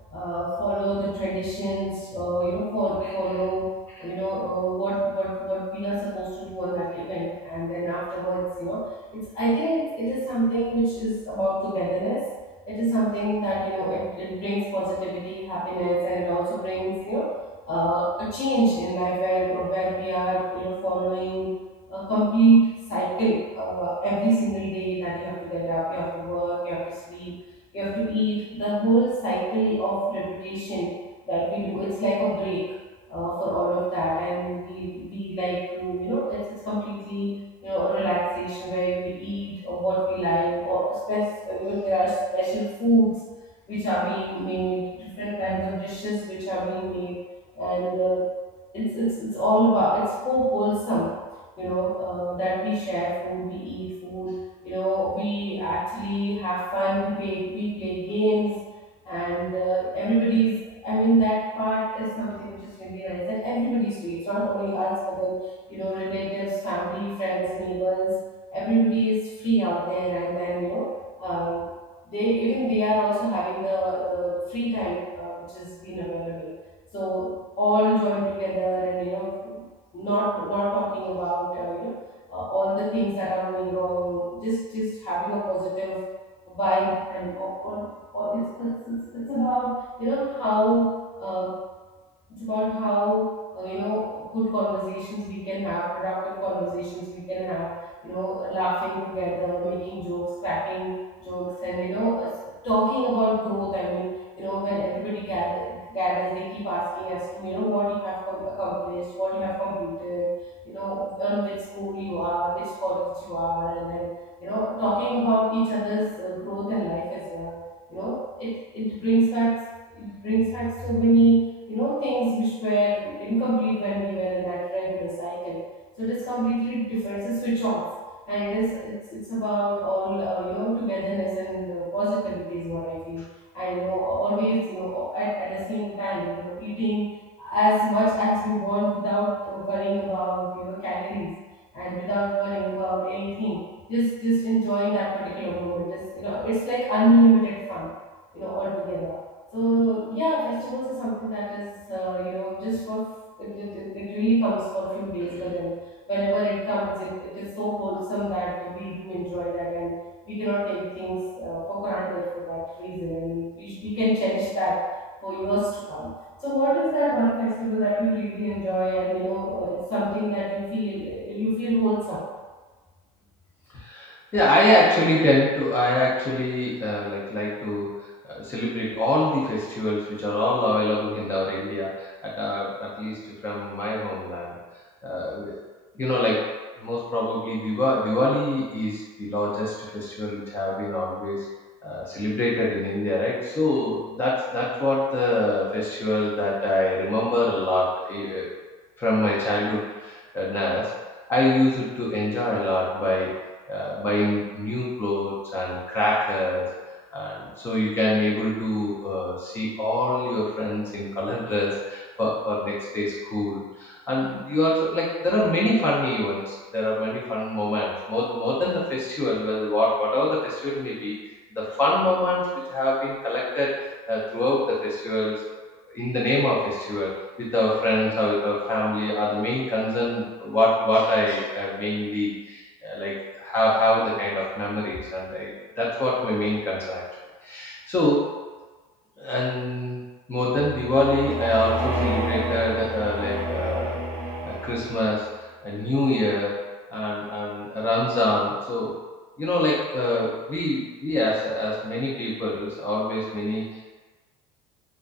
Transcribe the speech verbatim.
uh, follow the traditions, uh, you know, fo- follow, you know, uh, what what what we are supposed to do on that event, and then afterwards, you know, it's I think it's, it is something which is about togetherness. It is something that, you know, it, it brings positivity, happiness, and it also brings, you know, uh, a change in life where where we are, you know, following a complete cycle uh, every single day, that you have to get up, you have to work, you have to sleep, you have to eat, the whole cycle of repetition that we do. It's like a break uh, for all of that, and we we like to, you know, it's, it's completely, you know, a relaxation where we eat or what we like, or spec- you know, there are special foods which are being made, different kinds of dishes which are being made, and uh, it's it's it's all about, it's so wholesome, you know, uh, that we share food, we eat food, you know, we actually have fun, we play, we play games, and uh, everybody's, I mean, that part is something which is really nice, that everybody's free. It's not only us, but then, you know, relatives, family, friends, neighbors, everybody is free out there, and then, you know, uh, they even they are also having the, the free time uh, which has been available. So all join together, and, you know, not not talking about, uh, you know, uh, all the things that are going wrong, just just having a positive vibe, and or, or, or it's, it's, it's it's about, you know, how uh, it's about how, uh, you know, good conversations we can have, productive conversations we can have, you know, laughing together, making jokes, cracking jokes, and, you know, us- talking about growth. I mean, you know, when everybody gather, gathers, they keep asking us to, you know, what you have com- accomplished, what you have completed, you know, on which school you are, which college you are, and then, you know, talking about each other's uh, growth in life as well. You know, it it brings back it brings back so many, you know, things which were incomplete when we were in that regular cycle. So it is completely different. It's a switch off, and it is it's, it's about all, uh, you know, togetherness and uh, positivity is what I feel. And, you know, always, you know, at, at the same time, you know, eating as much as we want without worrying about, you know, calories, and without worrying about anything. Just just enjoying that particular moment. Just, you know, it's like unlimited fun, you know, altogether. So yeah, festivals is something that is, uh, you know, just for it, it, it it really comes for a few days, but then whenever it comes, it, it is so wholesome that we do enjoy that, and we cannot take things uh, for granted for that reason, and we, sh- we can cherish that for years to come. So what is that one festival that you really enjoy, and, you know, uh, it's something that you feel you feel wholesome? Yeah, I actually tend to I actually uh, like like to uh, celebrate all the festivals which are all available in our India, at uh, at least from my homeland. uh, you know, like, most probably Diva- Diwali is the largest festival which have been always uh, celebrated in India, right? So that's that's what the festival that I remember a lot, eh, from my childhood. uh, Nas, I used to enjoy a lot by uh, buying new clothes and crackers, and so you can able to uh, see all your friends in color dress for, for next day school. And you also, like, there are many fun events, there are many fun moments, more, more than the festival, well, what whatever the festival may be, the fun moments which have been collected uh, throughout the festivals, in the name of festival, with our friends or with our family, are the main concern. What what I uh, mainly uh, like have have the kind of memories, and I, that's what my main concern actually. So, and more than Diwali, I also celebrated uh, like uh, uh, Christmas, a New Year, and and Ramzan. So, you know, like, uh, we we as as many peoples, always many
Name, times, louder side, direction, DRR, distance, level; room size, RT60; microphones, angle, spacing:
voice 1, 0.1-8.8 9.1-12.2 12.7-17.3 17.7-21.6 21.9-27.4 27.7-31.0 31.2-32.7 33.1-37.4 37.6-43.2 43.7-47.2 47.5-48.3 48.7-51.1 51.6-54.4 54.6-58.6 59.0-68.2 68.5-70.9 71.2-71.7 72.0-76.5 76.9-79.6 79.9-81.9 82.3-86.0 86.5-87.9 88.1-91.6 92.3-93.3 93.5-97.7 98.0-110.3 110.6-114.1 114.4-117.6 117.9-119.6 120.0-125.6 126.0-127.9 128.3-133.2 133.5-137.1 137.4-141.3 141.7-143.6 143.9-147.9 148.3-149.2 149.5-153.0 153.4-155.7 156.1-159.9 160.2-164.8 165.2-166.1 166.4-172.2, right 1 dB, 40° left, -12 dB, 0.8 m, -26 dB
voice 2, 173.7-184.5 185.0-185.5 186.0-186.5 186.8-191.4 191.8-198.5 199.0-201.0 201.3-203.3 203.7-206.7 207.1-221.1 221.5-225.6 225.9-227.1 227.4-235.5 235.8-237.0 237.4-238.2 239.2-240.0 240.3-244.0 244.4-248.9 249.4-253.6, left 1 dB, 15° left, -5 dB, 0.4 m, -25 dB
sound 1, 240.5-245.2, right 1 dB, 70° right, 0.5 m, -29 dB
2.4 x 2.4 x 2.3 m, 1.3 s
cardioid pair, 180°, 13 cm